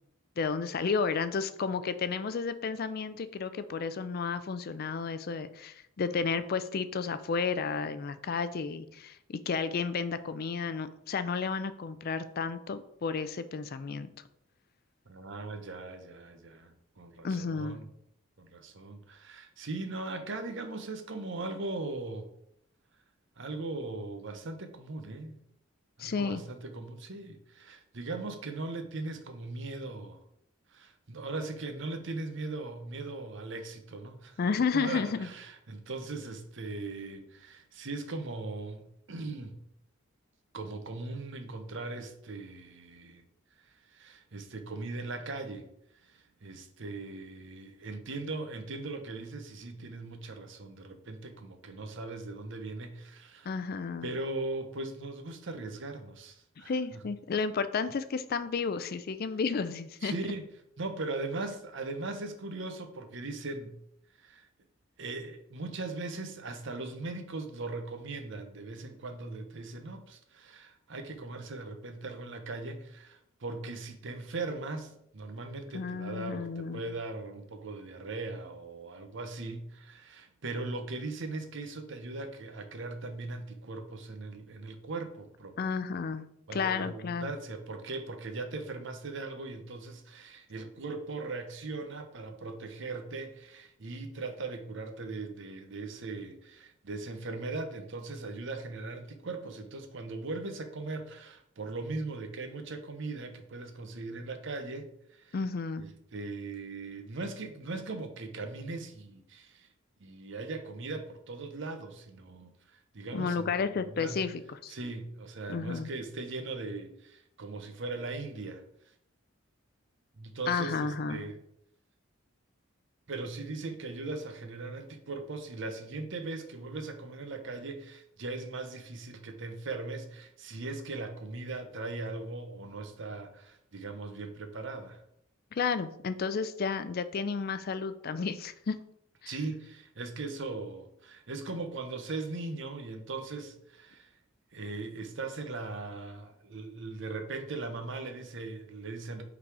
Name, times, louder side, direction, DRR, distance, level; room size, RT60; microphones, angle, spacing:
voice 1, 0.4-14.1 17.2-17.8 26.0-26.4 34.4-35.3 53.5-54.1 56.6-60.1 75.7-76.8 85.6-86.3 86.5-87.3 105.3-105.8 113.1-114.7 115.5-115.9 120.5-121.2 135.5-138.8 139.2-139.3, left 5 dB, 50° left, 13 dB, 0.4 m, -32 dB
voice 2, 15.1-17.9 18.4-22.3 23.4-25.4 26.0-30.2 30.7-34.4 34.7-39.6 40.5-43.2 43.6-45.7 46.0-53.5 54.0-57.0 60.0-60.5 60.8-63.8 64.2-64.5 65.0-85.6 86.5-105.4 105.8-109.7 110.0-113.6 113.9-114.2 114.7-118.6 120.2-121.4 123.1-135.0 139.3-144.1 144.5-149.2, right 3 dB, 65° right, 7 dB, 0.8 m, -39 dB
5.7 x 4.0 x 4.7 m, 0.74 s
head